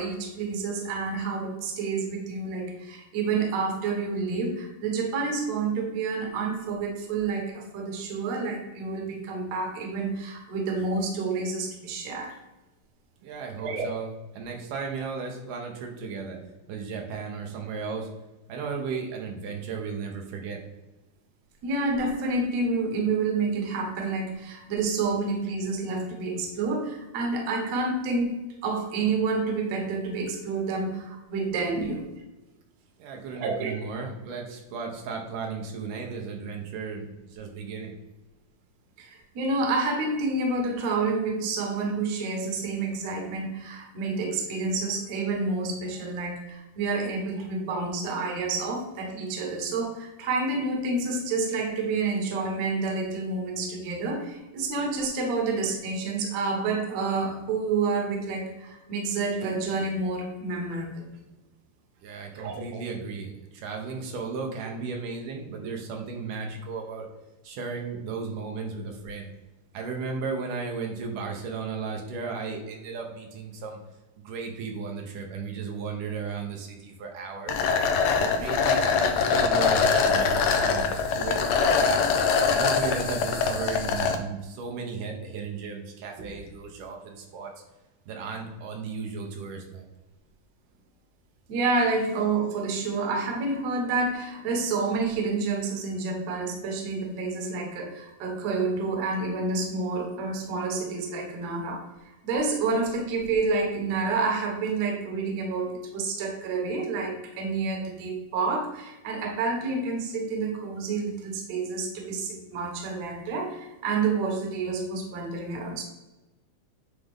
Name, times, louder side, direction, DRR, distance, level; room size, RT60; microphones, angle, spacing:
voice 1, 0.0-12.3 13.6-13.9 21.6-32.1 33.3-33.7 39.0-61.1 62.4-62.8 86.2-86.3 91.5-115.8, right 3 dB, 60° right, 1 dB, 2.1 m, -29 dB
voice 2, 13.2-16.4 16.7-18.1 18.5-20.6 33.0-38.0 62.0-67.1 67.4-69.3 69.7-73.8 74.2-77.6 78.1-82.1 82.5-87.5 88.1-89.8, right 5 dB, 85° right, 2 dB, 2.6 m, -35 dB
sound 1, 77.5-84.2, left 5 dB, 75° left, 1.7 m, -23 dB
9.2 x 3.7 x 3.6 m, 1.1 s
omnidirectional pair, 3.6 m